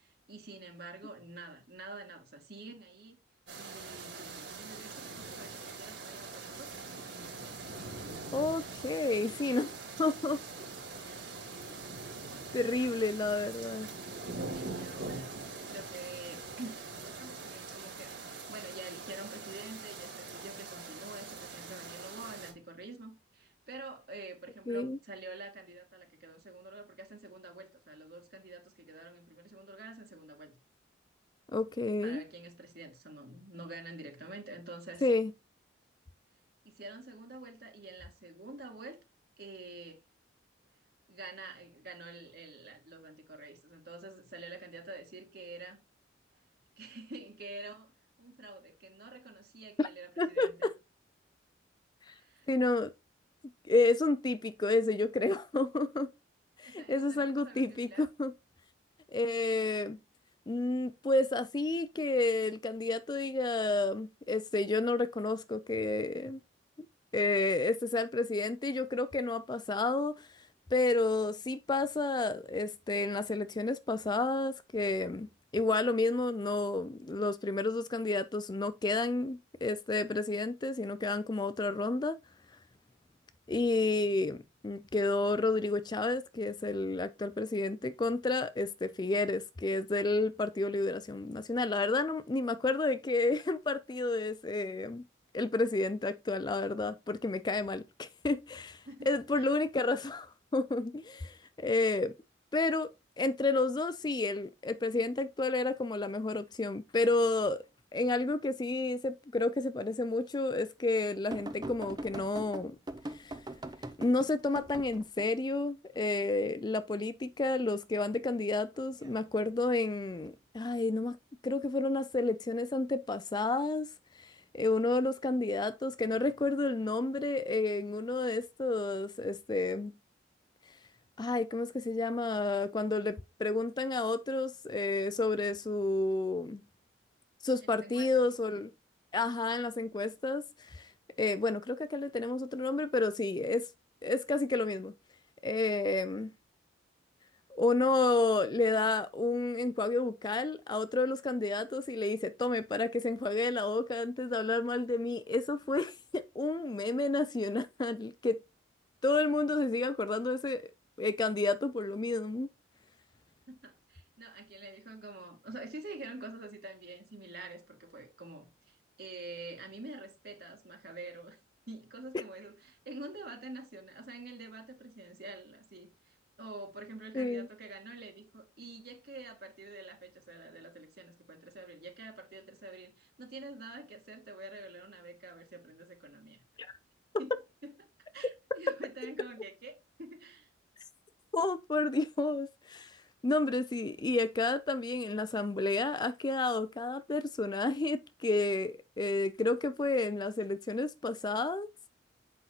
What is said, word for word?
Y sin embargo, nada, nada de nada. O sea, siguen ahí. Ok, sí, no. Terrible, la verdad. Lo que, como que, bueno, ya eligieron presidente, ya se decidió que continúe ese presidente Daniel Noboa, el anticorreísmo. Pero, eh, por ejemplo, sí. salió la candidata a la que quedó en segundo lugar, porque hacen segunda vuelta. O sea, los dos candidatos que quedaron en primer y segundo lugar hacen segunda vuelta. Ok. Para ver quién es presidente. O sea, no, no ganan directamente. Entonces, sí. hicieron segunda vuelta y en la segunda vuelta eh, gana, ganó el, el, los anticorreístas. Entonces salió la candidata a decir que era, que, que era un fraude, que no reconocía que él era presidente. Sí, no... Es un típico ese, yo creo. Eso es algo típico. Eh, pues así que el candidato diga, este, yo no reconozco que eh, este sea el presidente, yo creo que no ha pasado, pero sí pasa este, en las elecciones pasadas que igual lo mismo, no, los primeros dos candidatos no quedan este, presidentes, sino quedan como otra ronda. Y quedó Rodrigo Chávez, que es el actual presidente, contra este Figueres, que es del Partido Liberación Nacional. La verdad, no, ni me acuerdo de qué partido es eh, el presidente actual, la verdad, porque me cae mal. Es por la única razón. eh, pero entre los dos, sí, el, el presidente actual era como la mejor opción, pero... En algo que sí se, creo que se parece mucho es que la gente como que no, no se toma tan en serio eh, la política, los que van de candidatos. Me acuerdo en, ay, no, creo que fueron las elecciones antepasadas, eh, uno de los candidatos, que no recuerdo el nombre, eh, en uno de estos, este... Ay, ¿cómo es que se llama? Cuando le preguntan a otros eh, sobre su... sus partidos o el, ajá, en las encuestas. Eh, bueno, creo que acá le tenemos otro nombre, pero sí, es, es casi que lo mismo. Eh, uno le da un enjuague bucal a otro de los candidatos y le dice, tome, para que se enjuague la boca antes de hablar mal de mí. Eso fue un meme nacional, que todo el mundo se sigue acordando de ese eh, candidato por lo mismo. No, aquí le dijo como, o sea, sí se dijeron cosas así también similares, porque fue como, eh, a mí me respetas, majadero, y cosas como eso, en un debate nacional, o sea, en el debate presidencial, así, o por ejemplo el candidato que ganó le dijo, y ya que a partir de la fecha, o sea, de las elecciones, que fue el trece de abril, ya que a partir del trece de abril no tienes nada que hacer, te voy a regalar una beca a ver si aprendes economía. Y fue también como que, ¿qué? Oh, por Dios. No, hombre, sí, y acá también en la asamblea ha quedado cada personaje que eh, creo que fue en las elecciones pasadas,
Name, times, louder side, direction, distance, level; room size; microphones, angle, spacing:
voice 1, 0.0-3.2 3.6-6.9 11.0-11.4 12.6-13.0 14.5-18.2 18.5-30.6 32.0-35.1 36.6-39.0 39.4-40.0 41.1-45.8 46.8-47.9 48.2-50.7 52.1-52.5 56.6-58.1 98.9-99.1 99.4-99.5 137.7-138.2 163.5-171.4 171.7-186.4 187.2-187.3 187.8-187.9 188.1-189.7 190.0-190.5, right 2 dB, 55° right, 2.3 m, -47 dB
sound 1, 3.5-22.5, right 3 dB, 80° right, 3.5 m, -43 dB
voice 2, 8.3-9.7 10.0-10.4 12.5-13.9 24.7-25.0 31.5-32.2 35.0-35.3 49.8-49.9 50.2-50.7 52.1-52.2 52.5-52.9 53.7-56.1 56.6-58.3 59.1-60.0 60.5-66.4 67.1-70.3 70.7-82.2 83.5-95.0 95.3-102.1 102.5-102.9 103.2-107.6 107.9-112.8 113.1-113.4 114.0-121.2 121.4-123.9 124.2-130.0 131.2-136.6 137.4-138.7 139.1-140.9 141.2-143.7 144.0-144.9 145.4-146.3 147.5-158.4 159.0-160.7 161.0-162.5 177.1-177.5 191.3-201.7, left 3 dB, 25° left, 0.4 m, -31 dB
sound 2, 111.3-115.3 118.7-119.1 120.2-120.3, right 1 dB, 20° right, 0.7 m, -41 dB
8.1 x 5.5 x 2.9 m
head